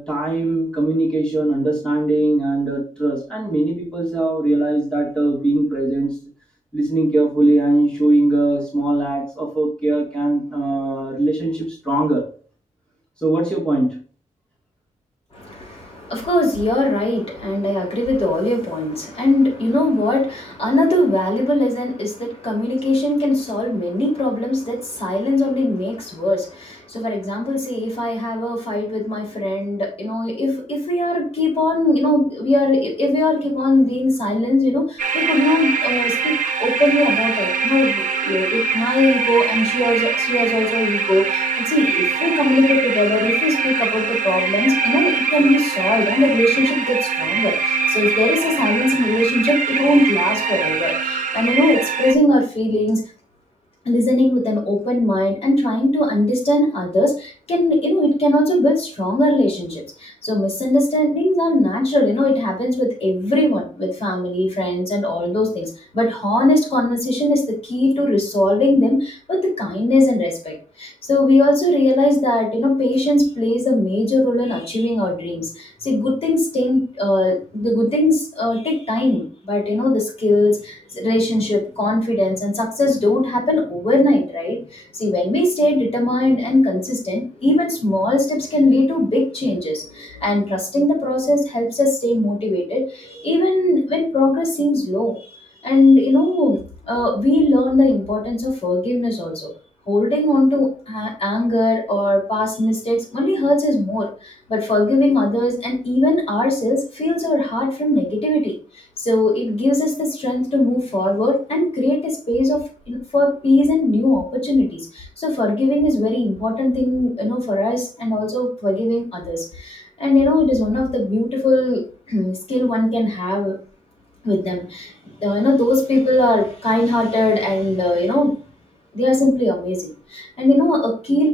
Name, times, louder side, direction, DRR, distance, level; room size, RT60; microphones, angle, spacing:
voice 1, 0.0-6.2 6.7-12.3 13.2-14.0, right 2 dB, 5° left, -3 dB, 2.1 m, -20 dB
voice 2, 15.3-53.0 53.8-95.3 95.6-99.5 99.9-112.6 112.9-121.8 122.1-123.5 124.2-124.9 125.2-128.3 128.9-131.3, left 1 dB, 45° left, -1 dB, 3.8 m, -19 dB
sound 1, 35.0-52.1, right 5 dB, 80° right, 0.9 m, -22 dB
6.7 x 6.6 x 2.5 m, 0.38 s
wide cardioid pair, 150°, 14 cm